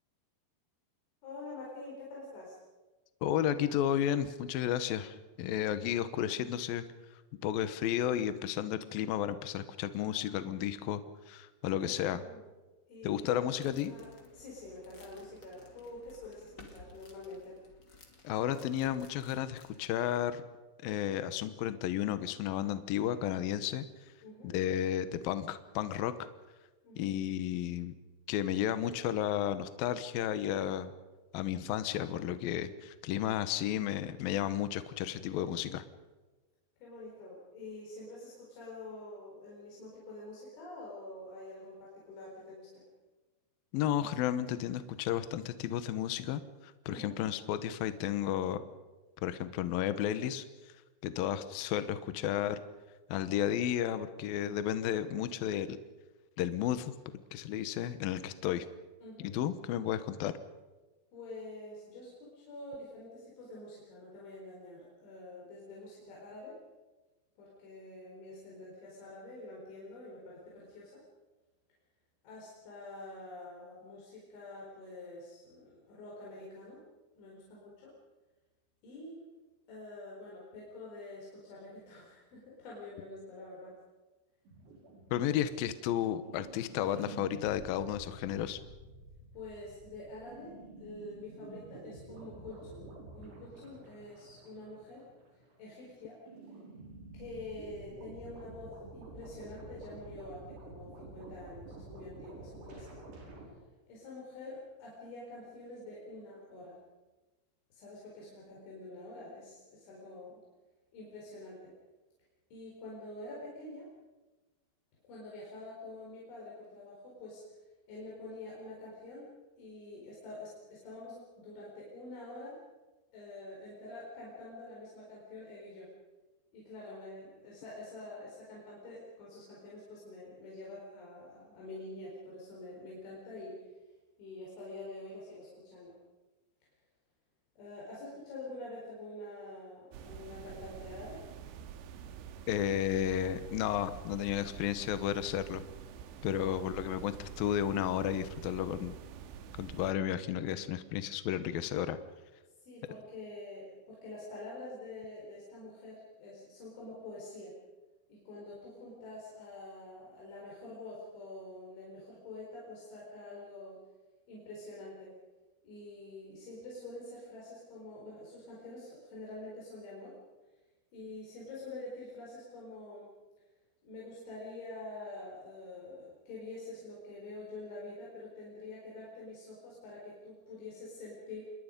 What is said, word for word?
Hola Martín, ¿qué tal estás? Hola, aquí todo bien, muchas gracias. Eh, aquí oscureciéndose un poco de frío y empezando el clima para empezar a escuchar música, algún disco o lo que sea. Mm. ¿Te gusta la ¿Y música a ti? ah, sí, sí, me encanta la música. ¿Tú qué sueles escuchar normalmente? Ahora tenía muchas ganas de escuchar eh, a Zoom cuarenta y uno, que es una banda antigua canadiense Ujú, de, de punk, punk rock, ujú. y que me lleva mucho a la nostalgia y a, a mi infancia, por lo que climas así me, me llaman mucho a escuchar ese tipo de música. Qué bonito. ¿Y siempre has escuchado el mismo tipo de música o hay algo en particular que te guste? No, generalmente tiendo a escuchar bastantes tipos de música. Por ejemplo, en Ujú, Spotify tengo, por ejemplo, nueve playlists que todas suelo escuchar al día a día porque depende mucho del, del mood, que se le dice, en el que estoy. ¿Y ujú. tú? ¿Qué me puedes contar? Pues yo escucho diferentes tipos de música, no te voy a engañar. Eh, desde música árabe, porque mi ascendencia es árabe y la entiendo y me parece preciosa, hasta música, pues, rock americano, me gusta mucho. Y, eh, bueno, peco de escuchar reggaetón, también me gusta, la verdad. ¿Cuál me dirías que es tu artista o banda favorita de cada uno de esos géneros? Pues de árabe, eh, mi favorita es Umm Kulthum. Umm Kulthum es una mujer egipcia que tenía una voz impresionante, ya murió hace como cincuenta años, es muy antigua su clásico. Esa mujer hacía canciones de una hora. ¿Sabes lo que es una canción de una hora? Es, es algo impresionante. Y cuando era pequeña, cuando viajaba con mi padre por trabajo, pues él me ponía una canción y esta- est- estábamos durante una hora eh, entera cantando la misma canción él y yo. Y claro, me- esa, esa, esa cantante con sus canciones pues me, me lleva a, a- a mi niñez, por eso me, me encanta y, y hasta el día de hoy la sigo escuchando. Eh, ¿has escuchado alguna vez alguna, alguna cantante árabe? Eh, no, no he tenido la experiencia de poder hacerlo, pero por lo que me cuentas tú de una hora y disfrutarlo con, con tu padre, me imagino que es una experiencia súper enriquecedora. Sí, porque, porque las palabras de, de esta mujer es- son como poesía. Y cuando tú juntas a, a la mejor voz con el mejor poeta, pues saca algo impresionante. Y siempre suelen ser frases como, bueno, sus canciones generalmente son de amor. Y siempre suele decir frases como, me gustaría eh, que vieses lo que veo yo en la vida, pero tendría que darte mis ojos para que tú pudieses sentir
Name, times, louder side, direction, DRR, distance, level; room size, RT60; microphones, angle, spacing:
voice 1, 1.2-2.6 11.7-12.5 12.9-13.5 13.9-14.1 14.3-17.6 24.2-24.6 26.8-27.1 36.8-42.8 46.9-47.2 59.0-59.3 61.1-66.6 67.4-71.0 72.2-76.8 77.2-77.9 78.8-79.2 79.7-83.7 89.3-92.9 93.1-95.0 95.6-96.2 97.1-102.9 103.9-106.8 107.7-110.4 110.9-111.7 112.5-113.9 115.1-117.4 117.9-119.3 119.6-122.6 123.1-125.9 126.5-133.7 134.2-135.9 137.6-141.2 152.6-157.5 158.1-163.8 164.3-165.1 165.6-170.1 170.9-173.1 173.8-181.4, left 2 dB, 90° left, -4 dB, 7.0 m, -47 dB
voice 2, 3.2-6.9 7.4-11.0 11.3-12.2 13.0-13.9 18.2-20.4 20.8-23.8 24.4-26.1 27.0-27.9 28.3-30.9 31.3-35.8 43.7-48.6 49.2-50.4 51.0-52.6 53.1-55.8 56.4-56.9 57.3-58.7 59.3-60.3 85.1-88.6 142.5-145.6 146.2-148.9 149.6-152.0, left 11 dB, 70° left, 12 dB, 2.4 m, -32 dB
sound 1, 13.5-20.0, left 2 dB, 30° left, 2.5 m, -57 dB
sound 2, 84.5-95.9 96.3-103.5, right 2 dB, 65° right, 7.1 m, -50 dB
velvet red noise, 139.9-149.9, right 8 dB, 85° right, 3.7 m, -47 dB
27.5 x 22.0 x 5.3 m, 1.2 s
omnidirectional pair, 5.2 m